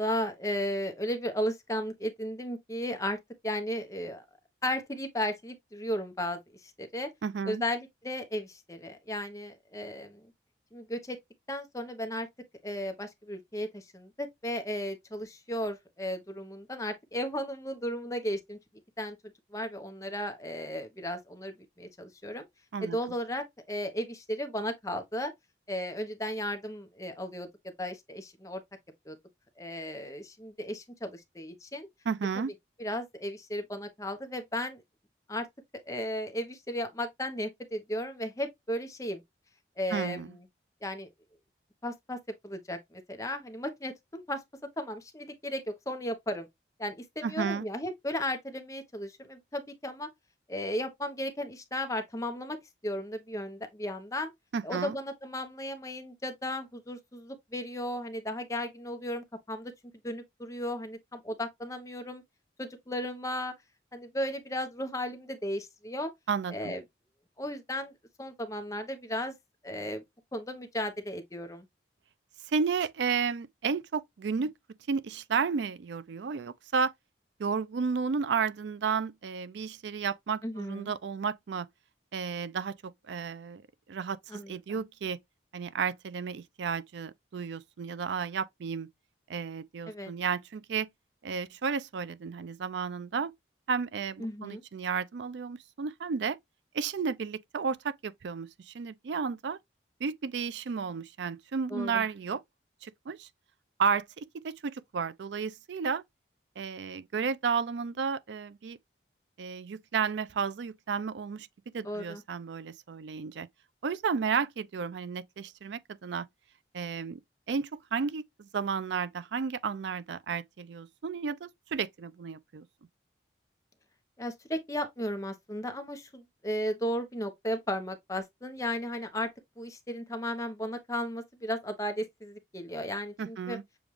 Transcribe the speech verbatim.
Da, eee, öyle bir alışkanlık edindim ki artık, yani, eee, erteleyip erteleyip duruyorum bazı işleri. Hı hı. Özellikle ev işleri. Yani, emm, şimdi göç ettikten sonra ben artık, eee, başka bir ülkeye taşındık ve, eee, çalışıyor, eee, durumundan artık ev hanımı durumuna geçtim. Çünkü iki tane çocuk var ve onlara, eee, biraz onları büyütmeye çalışıyorum. E, doğal Anladım. olarak, eee, ev işleri bana kaldı. Eee, önceden yardım, eee, alıyorduk ya da, işte, eşimle ortak yapıyorduk. Eee, şimdi eşim çalıştığı için, Hı e, hı. tabii ki biraz ev işleri bana kaldı ve ben artık, eee, ev işleri yapmaktan nefret ediyorum ve hep böyle şeyim, Hımm. emm, yani, paspas yapılacak mesela, hani, makine tuttum paspasa tamam şimdilik gerek yok sonra yaparım. Yani, Hı istemiyorum hı. ya, hep böyle ertelemeye çalışıyorum. E, tabii ki ama, eee, yapmam gereken işler var. Tamamlamak istiyorum da bir yönde bir yandan. Hı E, o da hı. bana tamamlayamayınca da huzursuzluk veriyor. Hani, daha gergin oluyorum. Kafamda çünkü dönüp duruyor. Hani, tam odaklanamıyorum çocuklarıma. Hani, böyle biraz ruh hâlimi de değiştiriyor. Anladım. Eee, o yüzden son zamanlarda biraz, eee, bu konuda mücadele ediyorum. Seni, emm, en çok günlük rutin işler mi yoruyor yoksa yorgunluğunun ardından, eee, bir işleri yapmak Hı hı. zorunda olmak mı, eee, daha çok, eee, rahatsız Anladım. ediyor ki, hani, erteleme ihtiyacı duyuyorsun ya da, "A, yapmayayım." eee, diyorsun? Evet. Yani, çünkü, eee, şöyle söyledin, hani, zamanında hem, eee, Hı bu konu hı. için yardım alıyormuşsun hem de eşinle birlikte ortak yapıyormuşsun. Şimdi bir anda büyük bir değişim olmuş. Yani, tüm bunlar Doğru. yok, çıkmış. Artı iki de çocuk var. Dolayısıyla, eee, görev dağılımında, eee, bir, eee, yüklenme, fazla yüklenme olmuş gibi de duruyor Doğru. sen böyle söyleyince. O yüzden merak ediyorum, hani, netleştirmek adına, emm, en çok hangi zamanlarda, hangi anlarda erteliyorsun ya da sürekli mi bunu yapıyorsun? Ya, sürekli yapmıyorum aslında ama şu, eee, doğru bir noktaya parmak bastın. Yani, hani, artık bu işlerin tamamen bana kalması biraz adaletsizlik geliyor. Yani, Hı çünkü hı.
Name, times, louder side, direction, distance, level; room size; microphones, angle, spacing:
voice 1, 0.0-3.2 3.4-4.2 4.6-7.1 7.5-10.3 10.7-11.2 11.5-12.3 12.6-18.6 19.0-19.2 19.5-22.4 22.8-25.3 25.7-27.5 27.8-28.6 29.1-29.2 29.6-31.9 32.8-34.8 35.3-35.5 35.9-39.2 39.8-40.4 40.8-41.1 41.8-42.2 42.4-44.4 44.8-46.5 46.8-50.1 50.5-52.6 52.8-54.3 54.6-59.7 60.0-62.2 62.6-63.5 63.9-66.1 66.5-66.8 67.4-67.9 68.2-69.3 69.6-70.0 70.3-71.6 80.4-80.9 84.3-84.8 89.9-90.1 94.2-94.6 101.7-102.0 111.8-112.2 124.2-129.3 129.6-133.6, equal, 15° left, 0.8 m, -35 dB
voice 2, 7.2-7.6 22.7-23.0 32.1-32.5 39.9-40.3 47.2-47.7 54.5-55.0 66.3-66.7 72.5-74.5 74.9-76.9 77.4-81.7 82.1-83.6 83.9-85.2 85.5-88.9 89.3-90.9 91.2-93.3 93.7-96.4 96.7-99.6 100.0-102.4 102.8-103.3 103.8-106.0 106.6-108.8 109.4-111.5 111.7-113.5 113.8-116.3 116.7-117.2 117.5-122.7 133.2-133.6, right 6 dB, 75° right, 0.4 m, -32 dB
7.0 x 2.4 x 3.1 m
head